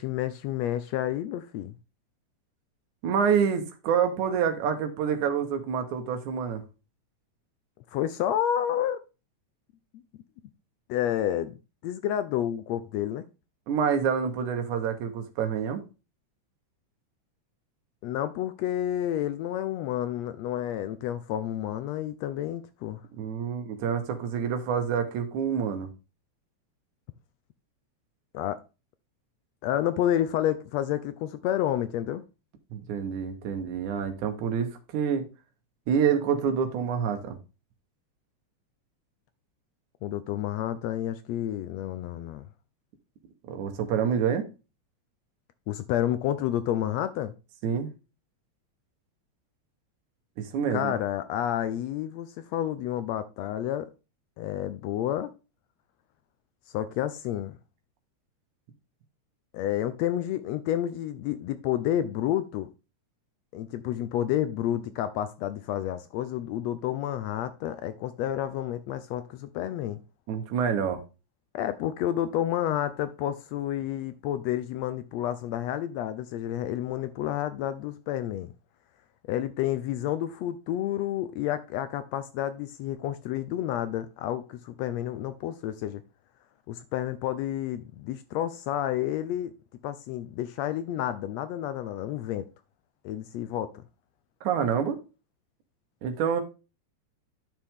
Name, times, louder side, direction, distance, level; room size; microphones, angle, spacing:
voice 1, 0.0-1.7 7.9-9.0 10.9-11.6 11.8-13.2 18.0-23.0 28.3-28.6 29.6-32.2 40.0-42.4 45.7-47.3 50.7-53.9 54.4-55.3 56.7-57.6 59.5-62.7 63.5-70.0 71.5-78.5 79.3-86.0 86.7-89.5 89.8-92.5 93.0-93.7, left 11 dB, 80° left, 1.6 m, -30 dB
voice 2, 3.0-6.6 13.7-15.8 23.2-25.9 32.7-35.2 35.9-37.4 43.5-44.5 47.6-47.9 50.4-50.9 70.3-71.0 94.4-95.0 96.0-96.4, right 7 dB, 85° right, 2.5 m, -27 dB
9.8 x 6.0 x 3.6 m
omnidirectional pair, 3.3 m